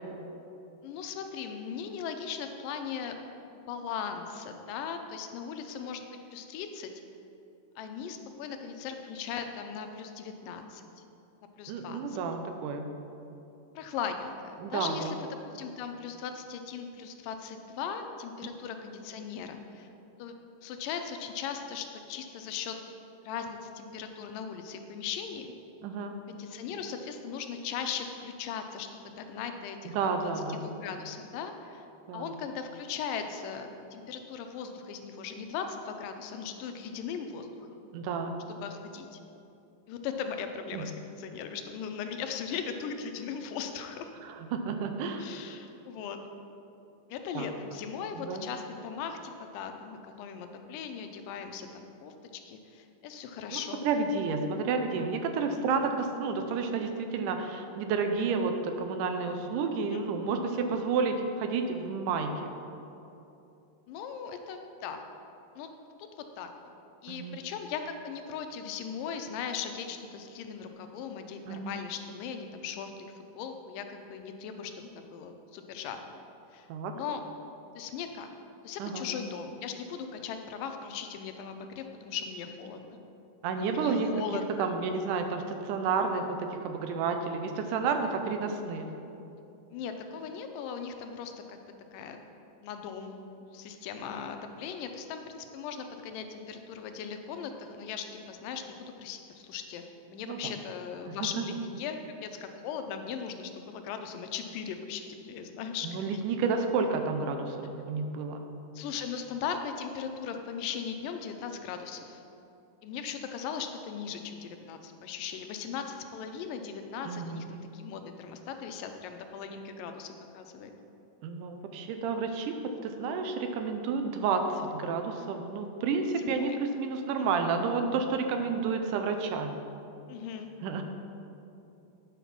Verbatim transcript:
Ну, смотри, мне нелогично в плане баланса, да. То есть на улице может быть плюс тридцать, они спокойно кондиционер включают там на плюс девятнадцать, на плюс Н ну двадцать. да, такое. Прохладненько. Даже если это, Да-да-да. допустим, там плюс двадцать один, плюс двадцать два температура кондиционера, то случается очень часто, что чисто за счет разницы температур на улице и в помещении Мгм. кондиционеру, соответственно, нужно чаще включаться, чтобы догнать до этих там двадцати Да-да-да. двух градусов, да. А он, Да. когда включается, температура воздуха из него же не двадцать два градуса, он же дует ледяным воздухом, Да. чтобы охладить. И вот это моя проблема с кондиционерами, что, ну, на меня всё время дует ледяным воздухом. Вот. Это Так, летом. Зимой вот в да. частных домах, типа, да, там экономим отопление, одеваемся там в кофточки. Это всё Ну, хорошо. смотря где смотря где. В некоторых странах дос ну, достаточно действительно недорогие вот коммунальные услуги, и, ну, можно себе позволить ходить в майке. Ну, это да. Ну, тут вот так вот. И Мгм. причем я как бы не против зимой, знаешь, одеть что-то с длинным рукавом, одеть нормальные Мгм. штаны, а не там шорты и футболку. Я как бы не требую, чтобы это было супер жарко. Так. Но, то есть мне как? То есть это Ага. чужой дом. Я ж не буду качать права: "Включите мне там обогрев, потому что мне холодно". А не было у них Ему каких-то холодно. там, я не знаю, там стационарных вот этих обогревателей? Не стационарных, а переносных? Нет, такого не было. У них там просто как бы такая на дом система отопления. То есть там, в принципе, можно подгонять температуру в отдельных комнатах, но я ж, типа, знаешь, не буду просить там: "Слушайте, мне Ну да. вообще-то в вашем леднике капец как холодно, мне нужно, чтоб было градуса на четыре вообще теплее", знаешь. Ну, ледник- это сколько там градусов у них было? Слушай, ну, стандартная температура в помещении днем девятнадцать градусов. И мне почему-то казалось, что это ниже, чем девятнадцать по ощущениям. восемнадцать с половиной, девятнадцать. У них там Мгм. такие модные термостаты висят, прям до половинки градуса показывает. Ну, вообще-то врачи, вот ты знаешь, рекомендуют двадцать градусов. Ну, в принципе, они Зимой? плюс-минус нормально. Но вот то, что рекомендуется врачами. Мгм.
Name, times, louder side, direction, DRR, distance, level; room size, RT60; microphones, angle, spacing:
voice 1, 0.8-3.2 3.7-6.0 6.3-6.9 7.8-11.0 11.6-12.2 13.8-15.2 15.5-19.9 20.2-20.3 20.6-22.8 23.2-25.5 26.3-31.9 32.1-37.8 38.5-39.2 39.9-44.1 45.2-46.2 47.1-52.1 52.5-53.8 55.6-55.7 59.8-60.1 63.9-65.0 65.6-65.7 66.4-66.5 67.0-76.0 76.5-76.7 76.9-77.2 77.7-78.3 78.6-83.0 83.6-84.7 89.7-91.6 91.9-92.2 92.6-93.2 93.5-106.2 108.8-112.2 112.8-120.7 126.2-126.6 127.2-127.3 130.1-130.5, left 7 dB, 80° left, 6 dB, 2.3 m, -38 dB
voice 2, 11.7-12.9 14.6-15.1 25.8-26.1 29.9-30.6 32.1-32.3 37.9-38.3 40.7-40.9 44.2-45.3 47.4-47.5 48.2-48.5 53.5-62.3 67.1-67.4 71.5-71.8 76.7-76.9 78.8-79.1 83.4-84.1 84.6-88.9 100.3-100.4 101.1-101.5 105.8-108.4 117.1-117.4 121.2-129.6 130.6-130.8, right 5 dB, 80° right, 6 dB, 2.1 m, -31 dB
9.2 x 5.6 x 5.9 m, 2.8 s
omnidirectional pair, 3.9 m